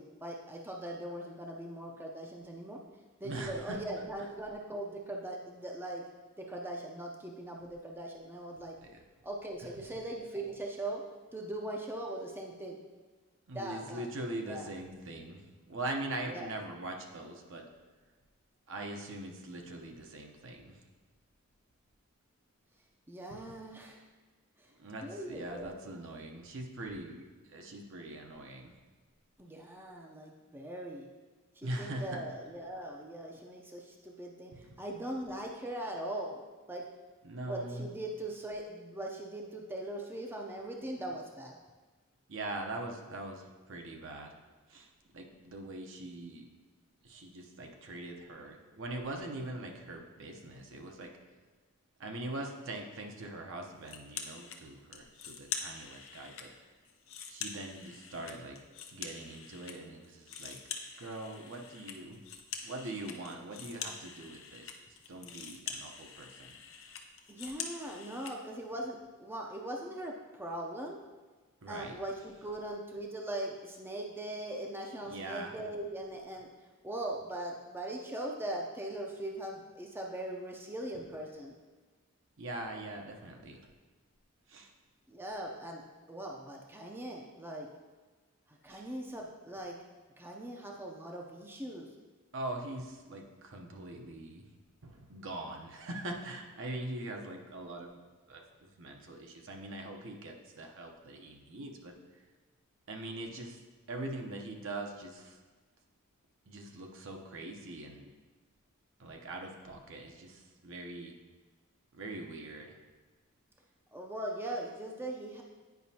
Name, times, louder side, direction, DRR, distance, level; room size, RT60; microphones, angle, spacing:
voice 1, 0.0-2.8 3.2-6.0 6.4-8.7 9.2-11.0 11.3-12.8 13.5-14.1 14.4-14.7 16.2-16.5 23.1-24.0 24.6-24.7 25.0-25.7 29.4-31.1 31.6-36.4 36.7-36.8 37.5-41.6 67.3-71.0 71.7-76.5 76.8-81.6 85.1-87.7 88.5-89.8 90.2-91.9 113.9-115.4, right 1 dB, 10° right, 0 dB, 0.5 m, -40 dB
voice 2, 3.2-3.8 8.9-9.0 9.8-9.9 13.5-17.6 18.7-20.8 23.3-23.6 24.8-28.7 31.6-32.2 34.5-34.8 37.2-37.9 42.3-44.4 44.7-46.4 47.0-51.1 52.0-56.5 57.3-58.6 58.9-60.6 61.0-62.2 62.6-64.7 65.1-66.5 71.6-72.0 75.0-75.6 82.4-83.6 84.5-84.7 88.7-88.9 92.3-94.5 94.8-98.0 98.3-102.2 102.9-103.6 103.9-105.4 106.5-108.1 109.0-111.1 111.9-112.8, right 2 dB, 65° right, 2 dB, 0.8 m, -42 dB
sound 1, 53.8-54.6 54.9-56.5 56.8-59.7 60.0-68.3, left 6 dB, 65° left, 0.7 m, -44 dB
9.2 x 5.1 x 2.8 m, 1.4 s
head